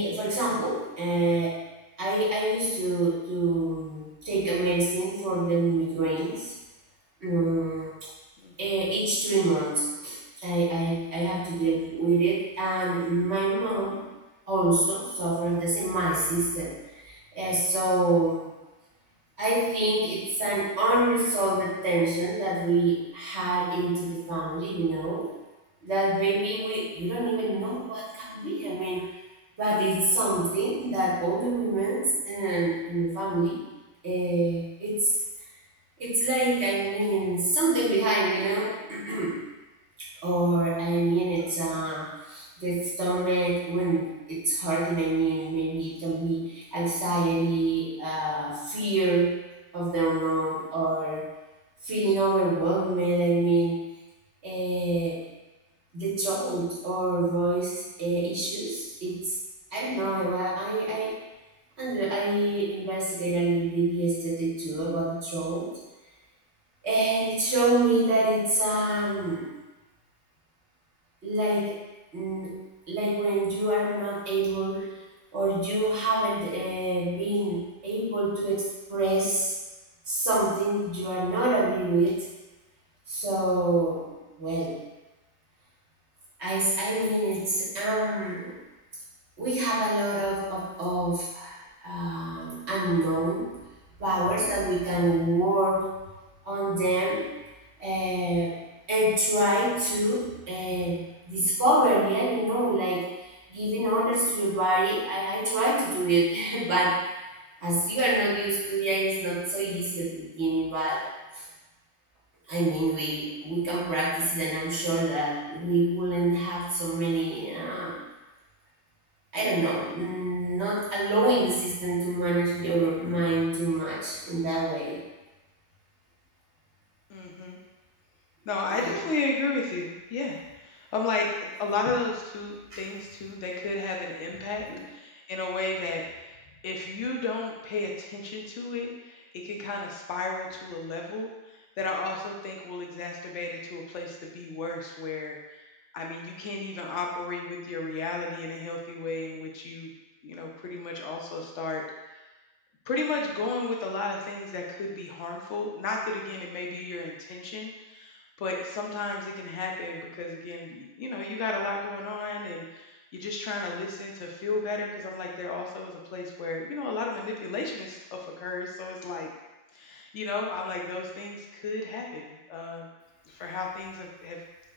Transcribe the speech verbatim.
For example, uh, I, I used to, to take a medicine for the migraines um, each three months. I, I, I have to deal with it. And my mom also suffered the same, my sister. Uh, so I think it's an unresolved tension that we had into the family, you know, that maybe we, we don't even know what can be. I mean, but it's something that all the women and in the family, uh, it's it's like I mean something behind, you know, or I mean it's uh, the stomach when it's hurting. I mean maybe it can be anxiety, uh, fear of the unknown, or feeling overwhelmed. I mean, uh, the throat or voice uh, issues. It's I don't know. I I and I investigated a little bit yesterday too about the throat, and it showed me that it's um like mm, like when you are not able or you haven't uh, been able to express something you are not agree with. So well, I s- I mean it's um we have a lot of of, of um, unknown powers that we can work on them uh, and try to uh, discover, yeah, you know, like giving orders to your body. I, I try to do it, but as you are not used to it, it's not so easy at the beginning. But I mean, we we can practice it, and I'm sure that we wouldn't have so many. Uh, I don't know, mm, not allowing the system to manage your mind too much in that way. No, I definitely agree with you. Yeah. I'm like a lot of those two things too, they could have an impact in a way that if you don't pay attention to it, it can kind of spiral to a level that I also think will exacerbate it to a place to be worse where I mean you can't even operate with your reality in a healthy way in which you, you know, pretty much also start pretty much going with a lot of things that could be harmful. Not that again it may be your intention, but sometimes it can happen because again y- you know you got a lot going on and you're just trying to listen to feel better because I'm like there also is a place where you know a lot of manipulation and stuff occurs so it's like you know I'm like those things could happen uh for how things have, have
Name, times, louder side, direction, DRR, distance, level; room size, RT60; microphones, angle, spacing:
voice 1, 0.0-1.6 2.0-6.5 7.2-7.9 8.6-14.0 14.5-18.5 19.4-25.3 25.8-29.1 29.6-33.6 34.0-35.2 36.0-39.4 40.2-49.4 49.7-51.3 51.8-53.9 54.4-55.2 55.9-59.3 59.7-61.2 61.8-65.7 66.8-69.5 71.2-71.8 72.1-72.6 72.9-74.9 75.3-79.5 80.1-82.3 83.1-84.8 86.4-88.6 89.4-93.6 94.0-95.9 96.4-97.3 97.8-98.6 98.9-103.1 103.5-107.1 107.6-111.1 111.3-111.4 112.5-118.0 119.3-125.0 128.6-128.9 132.7-132.8 134.7-134.8, right 2 dB, 65° right, -7 dB, 1.4 m, -26 dB
voice 2, 127.1-127.6 128.5-145.7 145.9-149.9 150.2-151.8 152.9-169.3 169.7-172.9 173.3-174.4, left 3 dB, 80° left, 1 dB, 0.9 m, -33 dB
6.2 x 2.1 x 2.3 m, 1.1 s
omnidirectional pair, 1.2 m